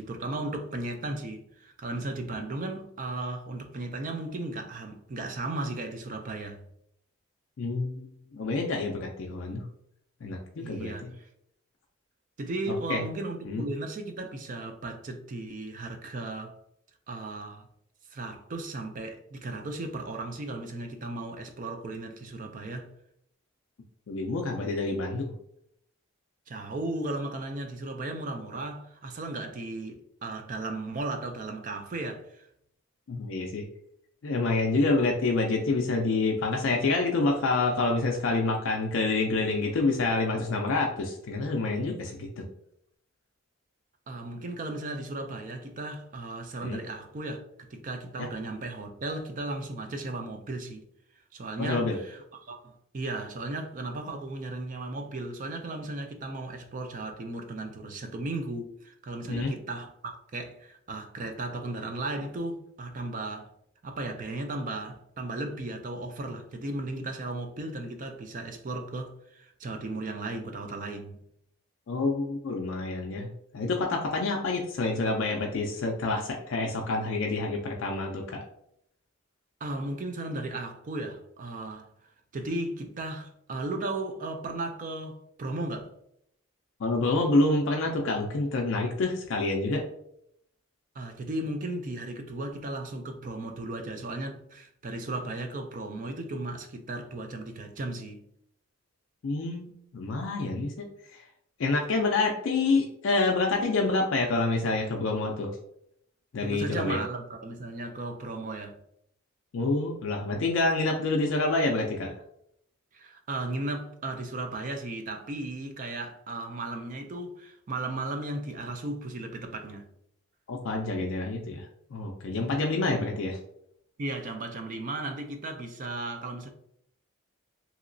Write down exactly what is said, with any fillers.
terutama untuk penyetan sih. Kalau misal di Bandung kan uh, untuk penyetannya mungkin nggak nggak sama sih kayak di Surabaya. Hmm, oh, beda ya berarti, waduh, enak juga iya. berarti. Jadi okay. uh, mungkin untuk hmm. kuliner sih kita bisa budget di harga uh, seratus sampai tiga ratus sih per orang sih kalau misalnya kita mau explore kuliner di Surabaya. Lebih murah berarti dari Bandung. Jauh kalau makanannya di Surabaya murah-murah, asal nggak di uh, dalam mall atau dalam kafe ya. Hmm, iya sih. Lumayan juga berarti budgetnya bisa dipangkas. Saya kira gitu bakal kalau misalnya sekali makan keliling-keliling gitu bisa lima ratus enam ratus. Ternyata lumayan juga segitu. Uh, mungkin kalau misalnya di Surabaya kita uh, saran hmm. dari aku ya, ketika kita ya. udah nyampe hotel kita langsung aja sewa mobil sih. Soalnya mobil. Uh, iya, soalnya kenapa kok aku nyaranin nyewa mobil? Soalnya kalau misalnya kita mau explore Jawa Timur dengan durasi satu minggu, kalau misalnya hmm. kita pakai uh, kereta atau kendaraan lain itu uh, tambah apa ya, biayanya tambah tambah lebih atau over lah. Jadi mending kita sewa mobil dan kita bisa explore ke Jawa Timur yang lain, kota-kota lain. Oh, lumayan ya. Nah, itu kota-kotanya apa ya selain Surabaya berarti setelah keesokan harinya di hari pertama tuh Kak? Uh, mungkin saran dari aku ya. Uh, jadi kita, uh, lu tahu uh, pernah ke Bromo nggak? Kalau Bromo belum pernah tuh Kak, mungkin tertarik tuh sekalian juga. Uh, jadi mungkin di hari kedua kita langsung ke Bromo dulu aja. Soalnya dari Surabaya ke Bromo itu cuma sekitar dua jam tiga jam sih. Hmm, lumayan bisa. Enaknya berarti eh, berangkatnya jam berapa ya kalau misalnya ke Bromo tuh? Dari jam malam kalau misalnya ke Bromo ya. Oh, lah berarti Kak nginap dulu di Surabaya berarti Kak? Uh, nginep uh, di Surabaya sih, tapi kayak uh, malamnya itu malam-malam yang di arah subuh sih lebih tepatnya. Oh, fajar gitu ya, gitu ya. Oh, oke, jam empat jam lima ya berarti ya? Iya, jam empat jam lima nanti kita bisa kalau misalnya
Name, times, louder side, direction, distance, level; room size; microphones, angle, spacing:
voice 1, 0.0-6.6 10.6-11.3 12.4-16.5 17.1-17.7 18.1-22.9 26.5-32.5 44.1-50.9 51.3-63.5 63.8-71.2 79.6-81.9 82.3-85.9 91.0-98.2 106.4-108.8 112.9-119.9 120.9-121.1 124.0-126.5, right 2 dB, 35° right, 0.3 m, -35 dB
voice 2, 7.6-8.1 8.3-9.7 10.2-10.9 12.9-13.0 13.5-13.7 24.1-25.3 33.1-33.6 34.2-42.4 46.6-46.8 51.6-52.0 59.3-59.5 71.9-78.2 86.8-89.8 99.2-99.7 99.9-100.8 101.6-105.5 106.3-107.0 109.5-112.1 120.5-121.7 121.9-123.4, left 3 dB, 60° left, 0.4 m, -27 dB
2.9 x 2.9 x 2.5 m
head